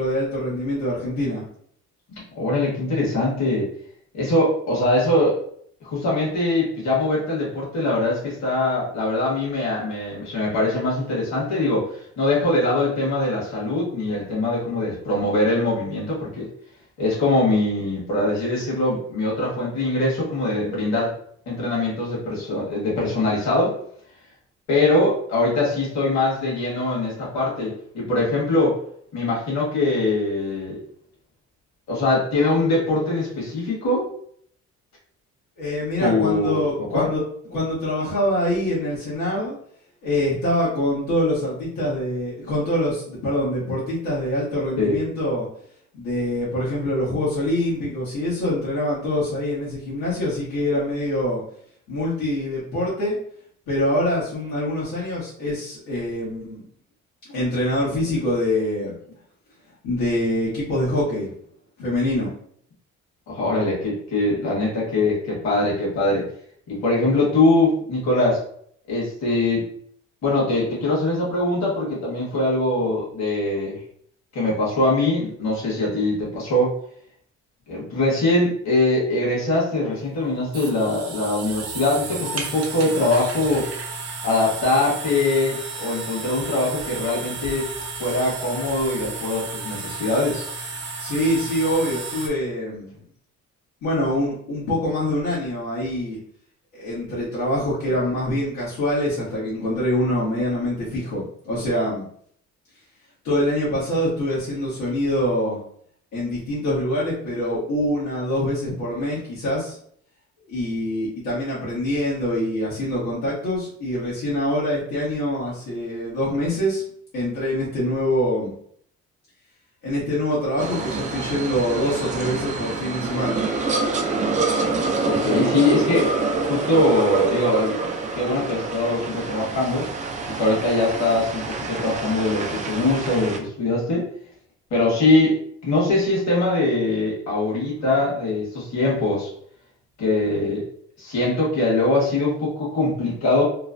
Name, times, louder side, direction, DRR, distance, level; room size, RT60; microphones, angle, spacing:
voice 1, 0.0-1.4 35.6-37.2 37.5-39.5 40.0-45.5 45.9-51.4 51.9-53.2 53.7-56.6 57.3-59.0 59.8-61.3 61.8-62.3 91.0-92.9 93.8-96.2 96.8-102.1 103.2-105.6 106.1-109.8 110.5-116.8 117.1-118.5 119.8-123.5, left 1 dB, 90° left, -8 dB, 1.2 m, -24 dB
voice 2, 2.1-3.7 4.1-5.4 5.9-11.9 12.2-16.5 17.0-21.1 21.5-23.8 24.7-28.8 29.1-30.8 31.9-34.1 36.0-37.1 44.8-45.0 63.3-66.3 66.7-68.4 68.9-69.7 70.2-73.8 74.3-76.7 77.7-83.7 84.2-87.7 88.0-90.5 125.0-126.1 126.4-127.8 128.1-129.9 130.3-134.1 134.7-139.3 140.0-140.6 141.0-143.4, left 2 dB, 65° left, -5 dB, 1.5 m, -22 dB
sound 1, 79.9-92.3, right 4 dB, 60° right, 0.7 m, -33 dB
sound 2, 120.6-133.4, right 3 dB, 25° right, 0.4 m, -26 dB
3.1 x 2.0 x 2.5 m, 0.62 s
cardioid pair, 105°, 29 cm